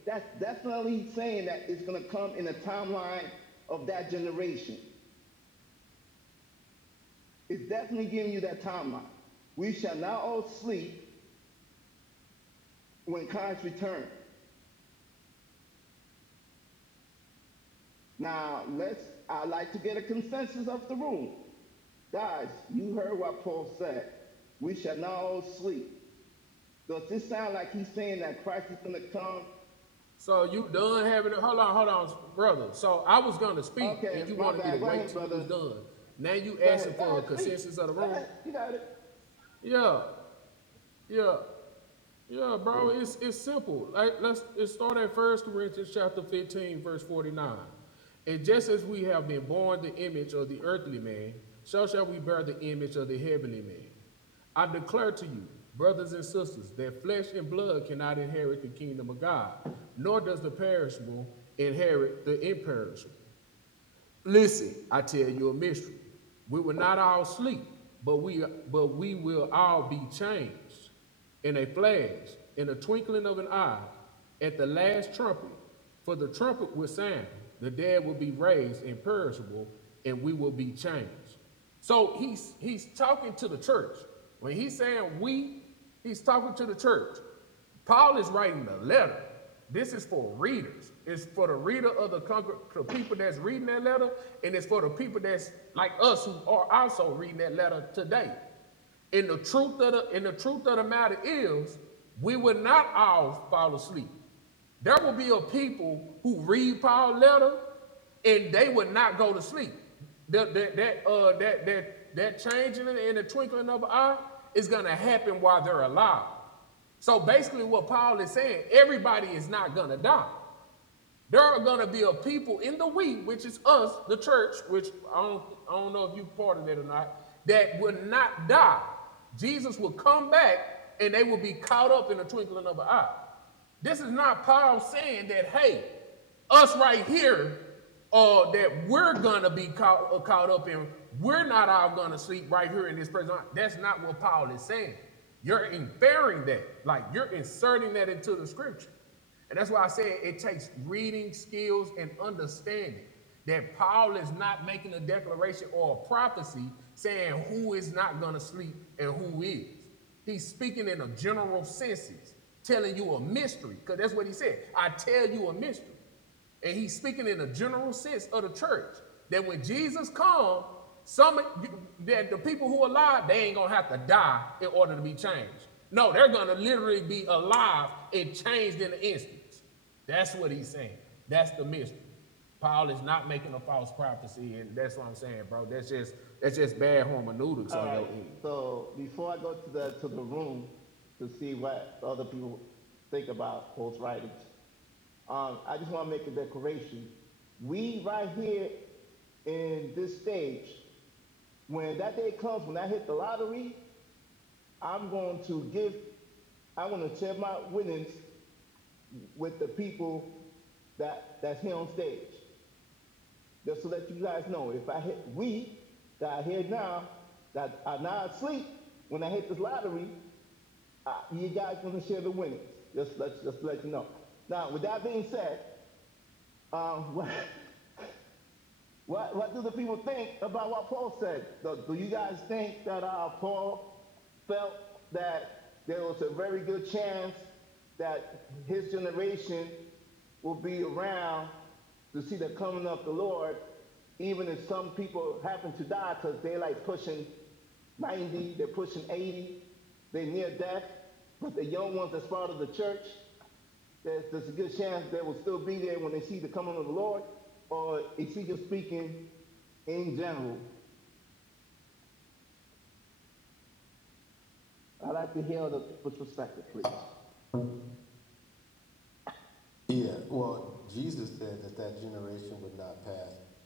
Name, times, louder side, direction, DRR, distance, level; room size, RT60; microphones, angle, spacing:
voice 1, 0.1-3.3 3.7-4.8 7.5-9.0 9.6-10.9 13.1-14.1 18.2-21.3 22.1-24.0 24.6-25.8 26.9-29.5 33.8-35.5 36.6-37.5 38.0-38.8 42.7-42.9 59.6-59.8 66.8-66.9 92.9-93.1 139.1-139.3 187.7-188.1 188.4-190.7 191.2-192.6 193.1-194.3 195.3-197.1 197.6-198.7 199.5-200.8 201.7-203.7 204.8-205.9 206.8-208.2 209.1-210.2 211.0-212.4 213.6-215.7 216.2-217.1 217.5-218.6 219.1-220.1 221.1-222.6 222.9-224.0 224.5-225.6 226.7-227.7 228.0-228.2 229.1-233.8 234.5-234.7 235.1-235.5 235.9-237.4 238.0-238.2 238.5-239.7 240.4-241.5 242.1-243.6 244.2-247.3 248.0-249.5 250.1-250.9 251.4-253.2 254.0-257.2 257.7-259.1 259.9-260.6 265.0-266.5 266.7-266.8, right 1 dB, 10° right, 3 dB, 0.4 m, -35 dB
voice 2, 30.3-35.8 36.2-38.2 39.6-40.1 41.1-41.4 42.3-47.7 48.3-51.4 51.7-53.8 54.6-55.5 55.8-59.5 60.0-61.3 61.6-63.0 64.2-65.8 66.5-67.6 68.0-70.6 71.4-72.2 72.6-73.9 74.4-75.5 76.1-77.3 77.6-79.7 80.0-81.1 81.9-83.9 84.4-85.5 86.0-87.1 87.9-89.2 89.7-90.8 91.1-94.1 94.4-95.5 95.7-98.3 99.1-101.7 102.2-104.1 104.8-107.6 108.2-109.7 110.3-111.8 112.1-114.2 114.5-116.3 117.0-120.3 121.3-125.4 125.7-127.1 127.5-128.9 129.3-130.6 131.0-133.1 133.8-135.8 136.5-137.6 138.1-145.0 145.4-148.8 149.5-153.0 153.5-156.7 157.0-159.7 160.3-162.2 162.6-165.8 166.6-168.8 169.3-170.6 171.1-175.5 175.9-179.2 180.1-180.9 181.3-181.9 182.6-186.1 186.4-188.3, right 6 dB, 70° right, 12 dB, 0.4 m, -27 dB
voice 3, 269.9-273.4, left 1 dB, 15° left, 3 dB, 1.1 m, -37 dB
11.5 x 5.4 x 7.1 m, 1.1 s
head